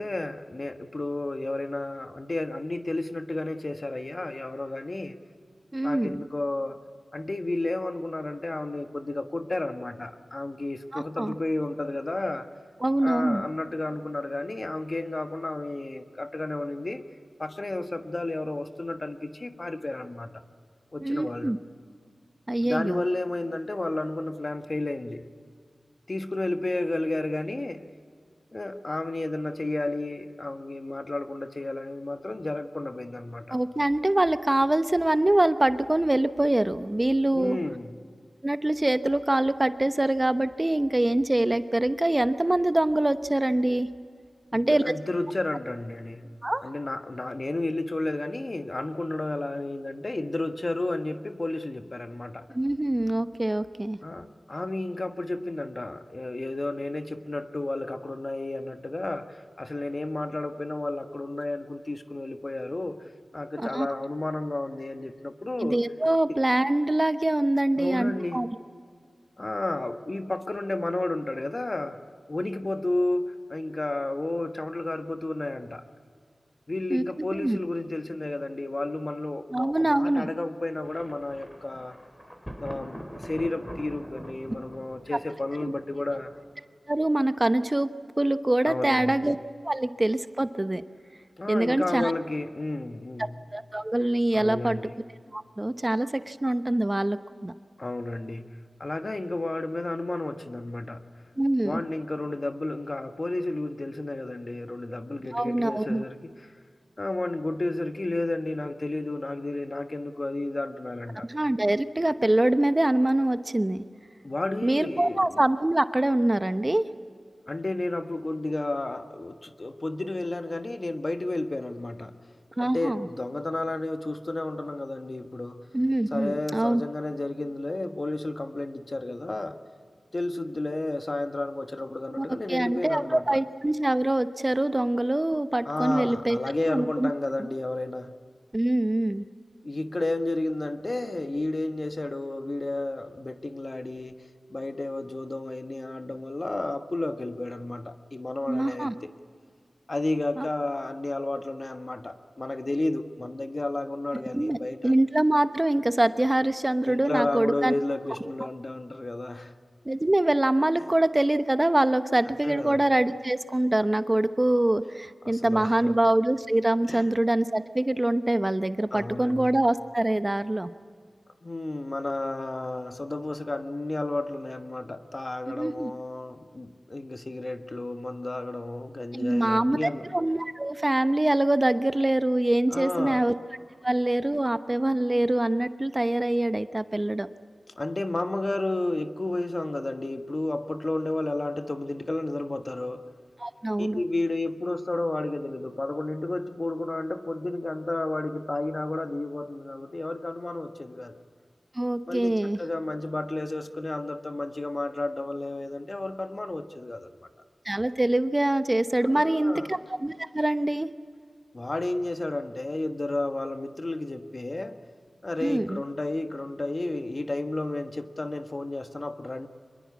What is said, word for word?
అంటే నే ఇప్పుడు ఎవరైనా అంటే అన్నీ తెలిసినట్టుగానే చేశారయ్యా ఎవరో గాని, హ్మ్. నాకెందుకో అంటే వీళ్ళేమనుకున్నారంటే ఆమెని కొద్దిగా కొట్టారనమాట. ఆమెకి స్పృహ ఆహా! తప్పిపోయి ఉంటది గదా! ఆహ్, అవునవును. అన్నట్టుగా అనుకున్నారు గానీ, ఆమెకేం గాకుండా ఆమె కరెక్ట్‌గానే ఉన్నింది. పక్కనే ఏదో శబ్దాలు ఎవరో వస్తున్నట్టు అనిపిచ్చి పారిపోయారనమాట వచ్చిన హుహు. వాళ్ళు. అయ్యయ్యో! దానివల్ల ఏమైందంటే వాళ్ళనుకున్న ప్లాన్ ఫెయిల్ అయింది. తీసుకొని వెళ్ళిపోయగలిగారు గానీ, ఆహ్, ఆమెని ఏదన్నా చెయ్యాలి, ఆమెని మాట్లాడకుండా చేయాలనేది మాత్రం జరగకుండా పోయిందనమాట. ఓకే. అంటే వాళ్ళకి కావాల్సినవన్నీ వాళ్ళు పట్టుకొని వెళ్ళిపోయారు. వీళ్ళు హ్మ్. అన్నట్లు చేతులు, కాళ్ళు కట్టేశారు గాబట్టి ఇంక ఏం చేయలేకపోయారు. ఇంకా ఎంతమంది దొంగలొచ్చారండి? అంటే ఇద్ద ఇలా చేయడానికి ఇద్దరొచ్చారంటండి. ఆ! అంటే నా నా నేను ఎళ్లి చూడలేదు గానీ, అనుకుండడం ఎలా అయిందంటే ఇద్దరొచ్చారు అని జెప్పి పోలీసులు జెప్పారనమాట. హుహు. ఓకే. ఓకే. ఆ! ఆమె ఇంకా అప్పుడు చెప్పిందంట. ఏ ఏదో నేనే చెప్పినట్టు వాళ్ళకక్కడున్నాయి అన్నట్టుగా, అసలు నేనేం మాట్లాడకపోయినా వాళ్ళక్కడున్నాయి అనుకుని తీసుకొని వెళ్ళిపోయారు. నాకు చాలా ఆ! అనుమానంగా ఉంది అని జెప్పినప్పుడు ఇదేదో ఇ ప్లాన్డ్ లాగే ఉందండి. అంటే అవునండి. వాళ్ళు ఆ! ఈ పక్కనుండే మనవడుంటాడు గదా! వణికిపోతూ ఇంకా ఓ చెమటలు కారిపోతూ ఉన్నాయంట. వీళ్ళింకా హుహు. పోలీసుల గురించి తెలిసిందే గదండీ! వాళ్ళు మనలో ఒక్క ఒక్క మాట అవునవును. అడగకపోయినా గూడా మన యొక్క ఆహ్, శరీరపు తీరు గాని, మనము చేసే పనులను ఖచ్చితంగా బట్టి గూడా ఎలా చెప్తారు మన కనుచూపులు కూడా అవునవును. తేడాగా ఉంటే వాళ్ళకి తెలిసిపోతది. ఆ! ఎందుకంటే ఇంకా చాలా వాళ్ళకి హ్మ్. హ్మ్. ఉంటారు కదా! దొంగల్ని ఎలా అవునండి. పట్టుకునే దానిలో చాలా సెక్షన్ ఉంటుంది వాళ్ళకి కూడా. అవునండి. అలాగా ఇంక వాడి మీద అనుమానం వచ్చిందనమాట. హ్మ్. వాడినింక రెండు దెబ్బలు ఇంకా పోలీసుల గురించి తెలిసిందే గదండీ! రెండు దెబ్బలు గట్టి గట్టిగా అవునవును. యేసేసరికి ఆ! వాడిని కొట్టేసరికి లేదండి నాకు తెలీదు, నాకు తెలీదు, నాకెందుకు అది ఇది అంటున్నారంట. ఆహా! డైరెక్ట్‌గా పిల్లోడి మీదే అనుమానం వచ్చింది. వాడి మీరు కూడా ఆ సమయంలో అక్కడే ఉన్నారండి? అంటే నేనప్పుడు కొద్దిగా చు పొద్దున వెళ్ళాను గానీ, నేను బయటికి వెళ్ళిపోయాననమాట. అంటే ఆహా! దొంగతనాలనేవి చూస్తూనే ఉంటున్నాం గదండీ ఇప్పుడు. హ్మ్. సరే హ్మ్. అవును. సహజంగానే జరిగిందిలే, పోలీసులు కంప్లెయింట్ ఇచ్చారు గదా! తెలుసుద్దిలే సాయంత్రానికి వచ్చేటప్పటికి అన్నట్టుగా ఓకే. అంటే ఎవరో నేనెళ్ళిపోయాననమాట. బయట నుంచి ఎవరో వచ్చారు దొంగలు ఆ! పట్టుకొని వెళ్ళిపోయారు అలాగే అనుకుంటాం అనుకున్నారు. గదండీ ఎవరైనా. హ్మ్. హ్మ్. ఇక్కడేం జరిగిందంటే, ఈడేం జేశాడు, వీడే బెట్టింగ్‌లాడి, బయటేవో జూదం అయన్నీ ఆడడం వల్ల అప్పుల్లోకెళ్ళిపోయాడనమాట. ఈ మనవడనే ఆహా! వ్యక్తి. అదీ గాక ఆ! అన్ని అలవాట్లున్నాయన్నమాట. మనకు తెలీదు. మన దగ్గర అలాగున్నాడు గానీ, నిజమే. బయట ఇంట్లో మాత్రం ఇంక సత్యహరిశ్చంద్రుడు, ఇంట్లో నా రాముడో, కొడుకని వీధిలో కృష్ణుడు అంటా ఉంటారు గదా! నిజమే. వీళ్ళ అమ్మాళ్ళకి కూడా తెలీదు కదా! వాళ్ళొక సర్టిఫికేట్ కూడా అసలు రెడీ చేసుకుంటారు. నా కొడుకు ఇంత అసల మహానుభావుడు, శ్రీరామచంద్రుడు అని సర్టిఫికేట్‌లుంటాయి వాళ్ళ దగ్గర. పట్టుకొని అవునండి. కూడా వస్తారే దారిలో. హ్మ్. మన సుద్దపూసకి అన్ని అలవాట్లున్నాయన్నమాట. తాగడము, హుహు. ఇంక సిగరెట్లు, మందు తాగడము, ఇంక మా గంజాయిలు అమ్మ అన్నీ ఉన్నాయి. దగ్గరున్నాడు. ఫ్యామిలీ ఎలాగో దగ్గర లేరు. ఏం చేసినా ఎవరు ఆ! పట్టేవాళ్ళు లేరు, ఆపేవాళ్ళు లేరు అన్నట్లు తయారయ్యాడయితే ఆ పిల్లడు. అంటే మా అమ్మగారు ఎక్కువ వయసామె గదండీ! ఇప్పుడు అప్పట్లో ఉండేవాళ్ళు ఎలా అంటే తొమ్మిది నిద్రపోతారు. ఈ అవునవును. వీడు ఎప్పుడొస్తాడో వాడికే తెలీదు. పదకొండుకి వచ్చి పడుకున్నాడంటే పొద్దునకి అంతా వాడికి తాగినా గూడా దిగిపోతుంది కాబట్టి ఎవరికీ అనుమానం వచ్చేది గాదు. ఓకే. మళ్ళీ చక్కగా మంచి బట్టలేసేసుకొని అందరితో మంచిగా మాట్లాడడం వల్ల ఏమైందంటే ఎవరికీ అనుమానం వచ్చేది గాదనమాట. చాలా తెలివిగా చేశాడు. మరి ఇంతకీ ఆ ఆ! దొంగలెవరండి? వాడేం జేశాడంటే ఇద్దరు వాళ్ళ మిత్రులకి జెప్పి, "అరేయ్! హ్మ్. ఇక్కడుంటాయి, ఇక్కడుంటాయి. ఈ టైంలో నేను చెప్తాను. నేను ఫోను జేస్తాను. అప్పుడు రండి"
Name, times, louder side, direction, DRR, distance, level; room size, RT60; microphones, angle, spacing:
voice 1, 0.0-5.2 5.8-6.8 7.1-12.5 13.0-17.0 17.4-20.4 20.9-21.5 22.6-25.3 26.1-27.9 28.5-33.6 37.3-38.0 44.5-46.4 46.6-52.5 54.0-65.8 66.3-66.4 67.8-68.5 69.4-75.8 76.7-81.9 82.6-86.4 88.6-89.2 91.4-93.4 94.3-95.0 95.3-95.4 97.8-101.0 101.6-106.6 107.0-111.3 114.2-115.4 117.5-122.1 122.6-125.7 126.1-129.6 130.1-133.4 135.6-138.1 139.6-149.1 149.9-154.9 156.9-159.5 160.8-160.9 162.2-162.8 165.2-166.0 166.9-167.1 168.9-169.6 171.4-180.1 182.7-183.2 187.8-193.0 193.8-201.2 202.1-207.3 209.0-209.7 211.5-214.8 215.2-219.5, left 2 dB, 50° left, 7 dB, 1.5 m, -32 dB
voice 2, 5.7-6.2 10.9-11.3 12.8-13.4 21.0-21.6 22.5-23.0 33.5-37.6 38.4-43.9 44.5-44.8 46.4-46.6 52.5-54.0 63.6-63.9 65.6-68.5 76.9-77.0 77.3-77.6 79.5-80.3 85.6-85.7 86.9-87.9 88.2-89.4 89.6-90.8 91.5-92.1 93.5-94.8 95.3-97.5 101.4-101.8 105.3-106.0 111.3-113.8 114.6-116.9 122.6-123.1 125.7-126.8 132.1-136.4 136.7-137.1 138.5-139.3 148.5-148.9 150.4-150.5 154.3-154.6 154.8-157.7 159.9-170.7 175.6-175.9 179.1-183.3 183.8-187.3 193.4-194.0 201.7-202.6 207.6-210.9 215.4-215.8, right 1 dB, 30° right, 10 dB, 1.0 m, -24 dB
Thunder, 80.8-86.7, equal, ahead, 3.1 m, -43 dB
24.5 x 22.0 x 8.5 m, 2.1 s
cardioid pair, 45°, 0 cm